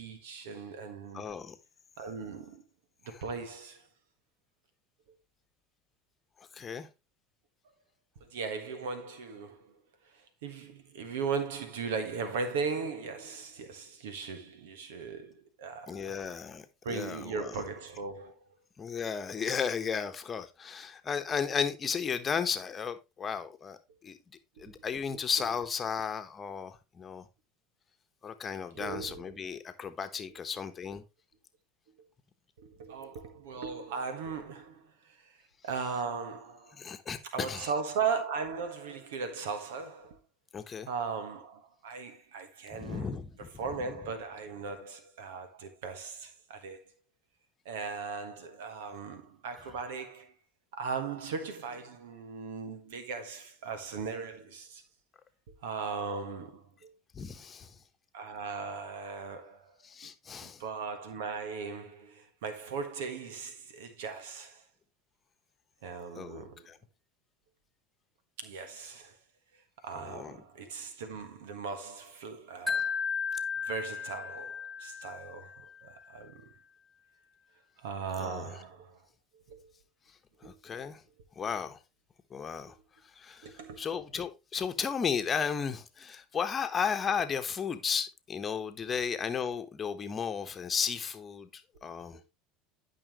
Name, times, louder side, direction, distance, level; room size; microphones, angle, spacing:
voice 1, 0.0-1.3 2.0-2.6 3.2-3.9 8.3-9.7 10.1-16.2 16.8-18.3 24.6-24.8 28.7-29.2 32.6-35.4 35.6-36.8 37.3-40.2 40.8-43.1 43.6-46.8 47.6-50.3 50.8-54.8 55.6-56.9 58.1-59.8 60.4-64.6 65.8-66.7 68.4-69.2 69.8-73.0 73.6-76.4 77.8-79.0 79.5-79.6 80.4-80.5 83.4-83.9, right 5 dB, 70° right, 1.5 m, -38 dB
voice 2, 1.1-1.6 3.1-3.2 6.5-6.9 15.9-17.6 18.8-23.8 24.0-24.2 24.6-27.3 28.2-31.0 36.7-37.7 40.5-40.9 42.7-43.5 57.1-57.7 59.8-60.6 66.2-66.8 70.0-70.3 78.2-78.5 80.4-81.0 81.4-81.8 82.3-82.7 83.1-92.2, left 6 dB, 30° left, 1.1 m, -34 dB
Wind chime, 72.7-75.8, left 6 dB, ahead, 1.0 m, -34 dB
12.5 x 5.7 x 3.1 m
hypercardioid pair, 75°, 0 cm